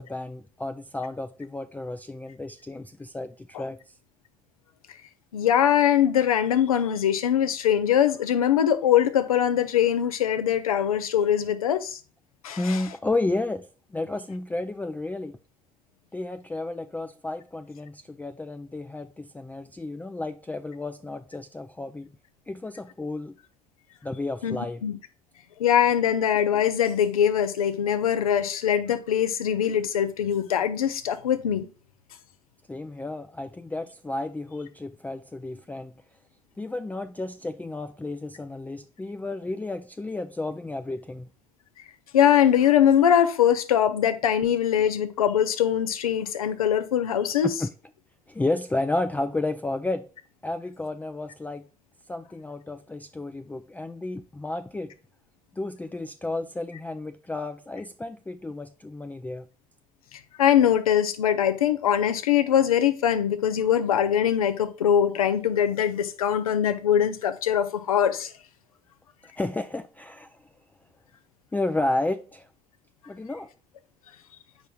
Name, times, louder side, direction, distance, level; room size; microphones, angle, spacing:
voice 1, 0.0-3.8 12.6-15.4 16.1-22.1 22.5-23.3 24.0-24.9 32.7-35.9 36.6-41.3 47.4-47.7 48.3-50.1 50.4-51.7 52.1-54.9 55.6-59.5 69.4-70.4 71.5-72.5 73.1-73.5, left 2 dB, 10° left, 0.3 m, -32 dB
voice 2, 5.3-12.0 12.4-12.8 24.4-24.6 24.8-25.0 25.6-31.7 42.1-47.5 60.1-68.3, left 9 dB, 80° left, 0.5 m, -22 dB
7.9 x 5.4 x 2.3 m
figure-of-eight pair, 50°, 18 cm